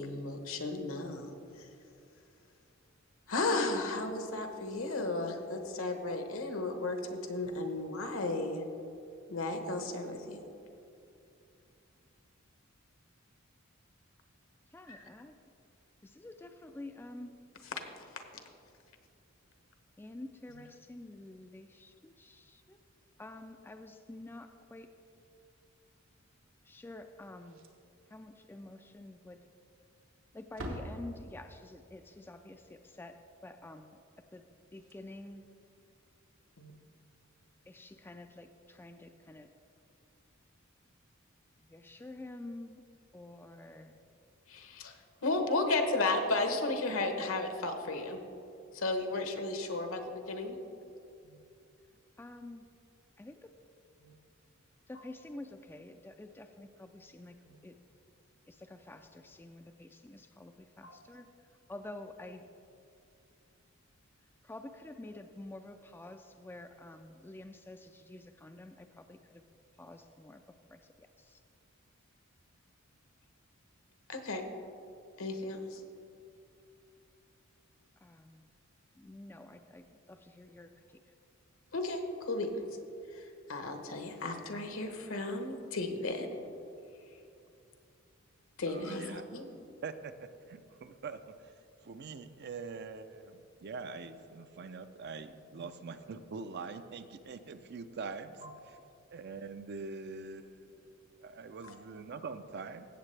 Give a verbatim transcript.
Emotional. How was that for you? Let's dive right in. What worked, what didn't, and why? Meg, I'll start with you. Yeah, uh, this is definitely um interesting relationship. Um, I was not quite sure um how much emotion would. Like by the end, yeah, she's it's she's obviously upset, but um, at the beginning, is she kind of like trying to kind of reassure him, or? We'll we'll get to that, but I just want to hear how how it felt for you. So you weren't really sure about the beginning? Um, I think the the pacing was okay. It, de- it definitely probably seemed like it. It's like a faster scene where the pacing is probably faster. Although I probably could have made a more of a pause where um, Liam says, "Did you use a condom?" I probably could have paused more before I said yes. Okay. Anything else? Um, no, I, I'd love to hear your critique. Okay, cool beans. I'll tell you after I hear from David. David. Well, for me, uh, yeah, I find out I lost my line again a few times, and uh, I was uh, not on time.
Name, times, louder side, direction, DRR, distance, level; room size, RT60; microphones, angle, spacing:
voice 1, 0.0-1.7 3.3-8.6 9.3-10.4 14.9-15.0 17.6-17.8 20.5-20.6 36.6-36.7 44.5-44.9 45.2-48.2 48.7-50.6 51.2-51.4 54.0-54.1 54.9-55.0 57.5-57.6 60.8-61.0 74.1-74.4 75.2-75.8 81.7-82.6 83.1-86.3 88.6-89.5 95.5-95.7 98.4-98.5 101.6-101.7, left 2 dB, 75° left, 5 dB, 1.1 m, -34 dB
voice 2, 14.7-15.3 16.0-17.3 20.0-22.8 23.2-24.9 26.7-27.6 28.1-29.4 30.3-33.2 33.4-34.0 34.3-35.5 37.7-39.5 41.7-42.8 43.1-43.9 52.2-52.7 53.2-53.5 54.9-57.3 57.6-57.8 58.5-61.3 61.7-62.4 64.4-69.4 69.8-70.4 70.7-70.8 71.2-71.4 78.0-78.5 79.0-80.7, left 2 dB, 10° left, 6 dB, 0.3 m, -48 dB
Slam, 27.4-28.0 28.3-28.4 28.9-29.0 29.8-30.1 30.4-31.7 34.4-34.5 34.7-34.9 36.5-36.6, right 1 dB, 75° right, 1.1 m, -45 dB
voice 3, 88.7-89.2 89.8-91.4 91.8-98.4 98.6-98.8 99.1-100.7 101.2-102.9, right 4 dB, 55° right, 10 dB, 0.5 m, -44 dB
16.0 x 7.4 x 3.3 m, 2.6 s
head